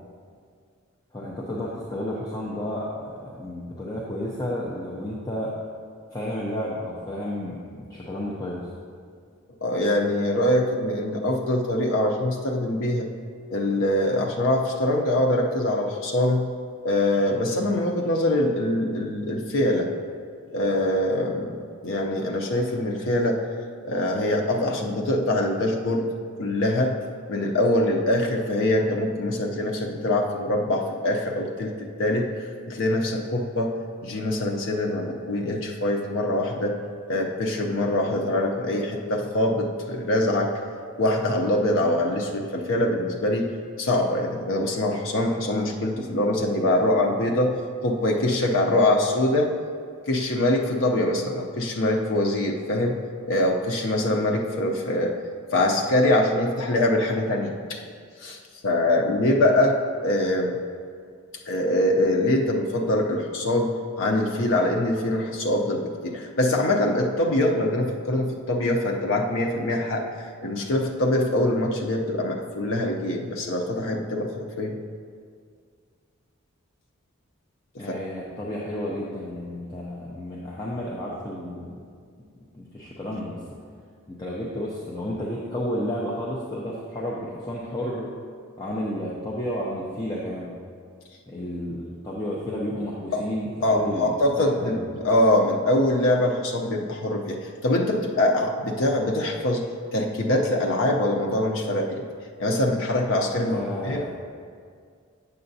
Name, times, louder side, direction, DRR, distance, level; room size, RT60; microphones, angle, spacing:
voice 1, 1.1-5.5 6.1-8.7 77.8-81.8 82.5-83.4 84.1-88.1 88.6-90.5 91.3-94.9 103.5-104.1, equal, 20° left, -6 dB, 0.6 m, -31 dB
voice 2, 9.6-13.1 13.5-16.4 16.8-19.9 20.5-23.4 23.8-26.1 26.4-26.9 27.3-32.3 32.7-33.7 34.0-36.8 37.1-40.5 41.0-43.5 43.8-47.5 47.8-49.5 50.1-53.0 53.3-55.1 55.5-57.8 58.2-58.4 58.6-59.8 60.0-60.6 61.5-63.7 64.0-70.1 70.4-74.8 93.1-93.2 93.6-97.4 97.6-99.6 99.9-102.0 102.4-103.6 103.8-104.0, left 1 dB, 70° left, 0 dB, 0.6 m, -23 dB
8.6 x 6.8 x 2.7 m, 2.1 s
head